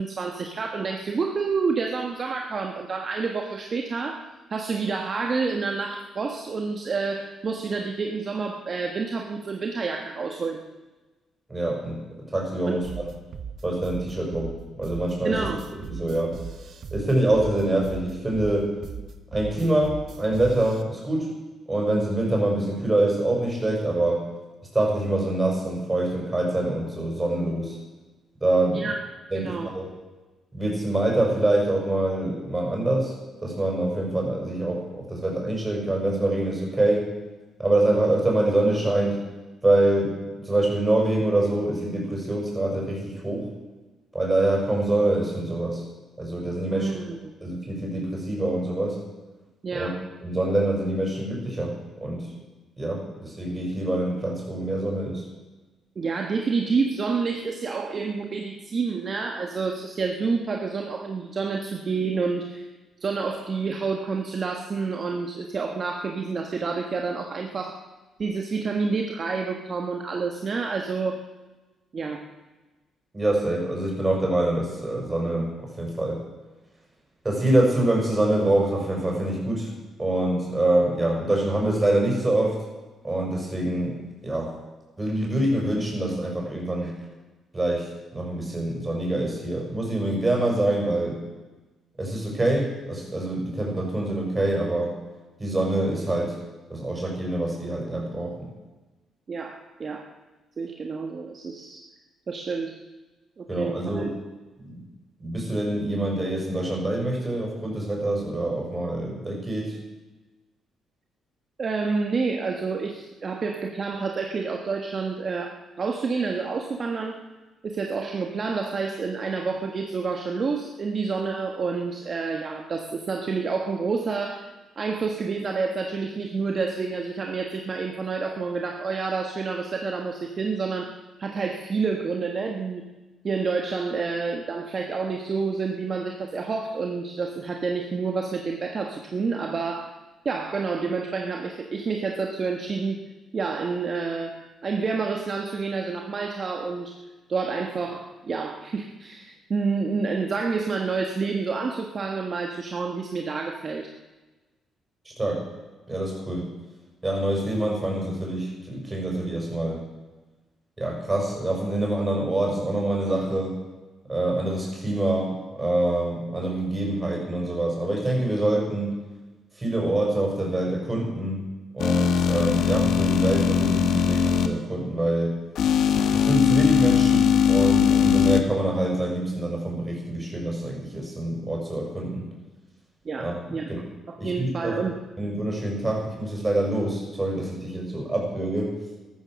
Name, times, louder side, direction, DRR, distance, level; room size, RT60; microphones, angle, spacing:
voice 1, 0.0-4.2 4.5-10.6 12.7-12.9 15.2-15.6 28.7-29.0 29.3-29.7 46.7-47.2 49.6-50.0 55.9-62.6 63.0-67.8 68.2-71.2 71.9-72.2 99.3-100.1 100.6-101.9 102.3-102.8 103.4-104.1 111.6-117.2 117.6-130.9 131.2-132.8 133.2-139.9 140.2-143.0 143.3-144.4 144.6-147.0 147.3-153.9 183.0-183.7 184.1-185.0, right 4 dB, 45° right, 3 dB, 1.4 m, -28 dB
voice 2, 11.5-12.0 12.3-13.1 13.6-15.5 15.9-16.3 16.9-18.7 19.3-21.3 21.7-24.2 24.7-27.8 28.4-28.9 29.3-29.9 30.5-37.1 37.6-39.2 39.6-43.5 44.1-45.8 46.2-46.9 47.4-49.0 49.7-49.9 50.2-51.7 52.0-52.3 52.8-55.2 73.1-76.2 77.2-79.7 80.0-82.6 83.0-84.5 85.0-86.9 87.5-91.2 92.0-94.9 95.4-96.4 96.7-98.3 103.5-104.1 104.6-104.8 105.2-109.8 155.2-155.4 155.9-156.5 157.0-159.8 160.8-163.5 164.1-169.0 169.6-171.4 171.7-175.4 176.1-182.3 183.2-183.8 184.2-184.8 185.2-188.7, right 1 dB, 20° right, -1 dB, 6.3 m, -25 dB
sound 1, 12.8-20.8, right 6 dB, 60° right, 1.3 m, -38 dB
sound 2, 171.8-174.5 175.6-178.4, left 8 dB, 75° left, 1.2 m, -20 dB
14.5 x 13.0 x 6.4 m, 1.2 s
cardioid pair, 90°, 0 cm